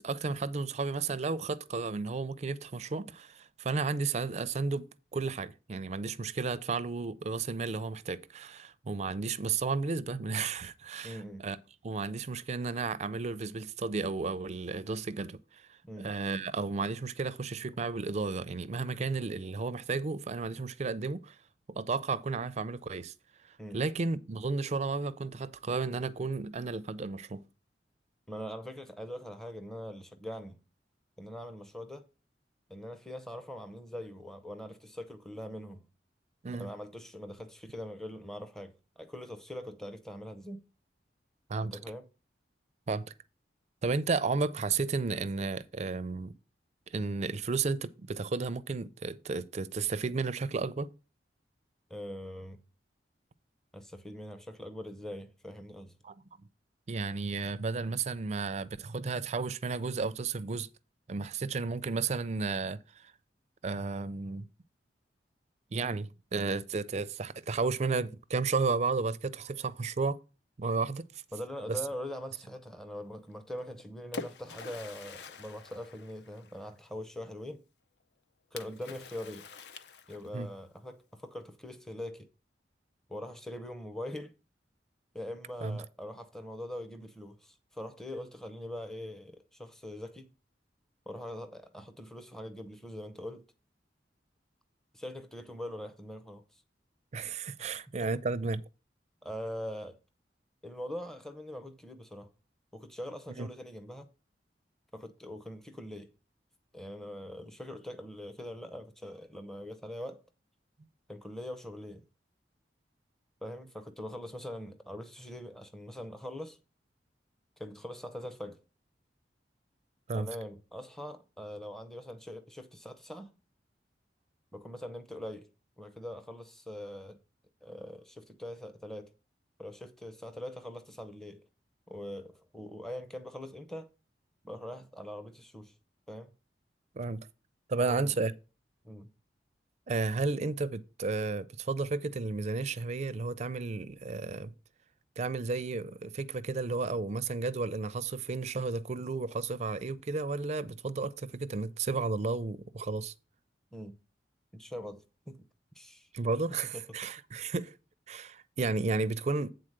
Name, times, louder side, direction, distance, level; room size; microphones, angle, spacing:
voice 1, 0.0-4.9 5.1-11.6 11.8-15.7 16.0-21.3 21.7-23.1 23.7-27.4 36.4-36.7 41.5-41.8 42.9-43.1 43.8-46.3 46.9-50.9 56.0-56.1 56.9-60.7 61.1-63.1 63.6-64.4 65.7-70.2 70.6-71.0 71.7-71.8 80.3-80.5 85.6-85.8 97.1-98.6 103.4-103.5 120.1-120.3 137.0-137.3 137.7-138.3 139.9-144.5 145.2-153.1 156.1-157.7 158.1-159.5, right 4 dB, 40° right, 0.4 m, -33 dB
voice 2, 11.0-11.5 15.8-16.1 23.6-23.8 28.3-30.6 31.2-32.1 32.7-35.8 36.5-40.6 41.6-42.1 51.9-52.6 53.7-55.9 71.3-77.6 78.5-79.5 80.1-82.3 83.1-84.3 85.1-90.3 91.1-93.4 94.9-96.6 97.6-97.7 98.0-98.1 99.2-100.0 100.6-102.3 102.7-104.1 104.9-106.1 106.7-110.2 111.1-112.0 113.4-116.6 117.6-118.6 120.1-123.3 124.5-125.5 125.8-127.2 127.6-129.1 129.6-131.4 131.9-133.9 134.4-135.7 136.1-136.3 137.8-138.2 138.8-139.1 153.7-154.0 154.5-155.4 155.8-156.1 156.7-156.8, left 1 dB, 5° left, 0.6 m, -42 dB
Splash splatter, 73.6-76.8 78.6-80.5, left 5 dB, 70° left, 0.6 m, -46 dB
8.7 x 3.9 x 6.5 m
head